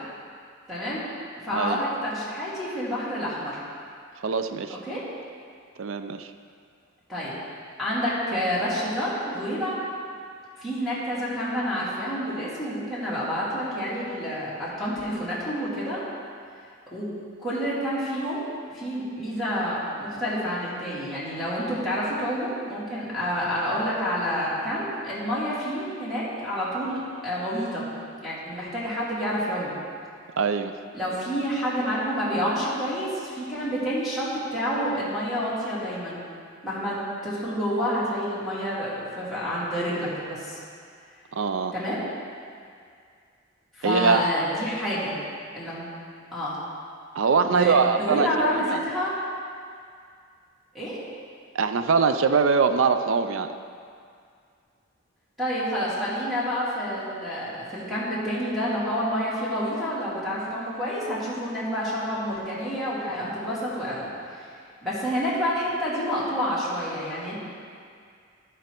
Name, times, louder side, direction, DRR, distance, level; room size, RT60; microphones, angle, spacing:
voice 1, 0.7-1.1 1.4-3.6 4.9-5.0 7.1-7.3 7.8-9.8 10.6-16.0 16.9-17.1 17.4-27.8 28.2-29.7 30.9-36.2 36.6-40.6 41.7-42.0 43.7-45.2 45.5-45.9 46.3-46.6 47.4-49.1 50.7-51.0 55.4-64.1 64.4-64.5 64.8-67.3, equal, ahead, -10 dB, 2.3 m, -28 dB
voice 2, 1.5-1.8 4.2-4.8 5.8-6.3 30.4-30.7 41.3-41.7 43.8-44.2 47.1-48.8 51.5-53.6, right 5 dB, 75° right, 9 dB, 0.5 m, -23 dB
13.5 x 5.1 x 4.5 m, 2.2 s
head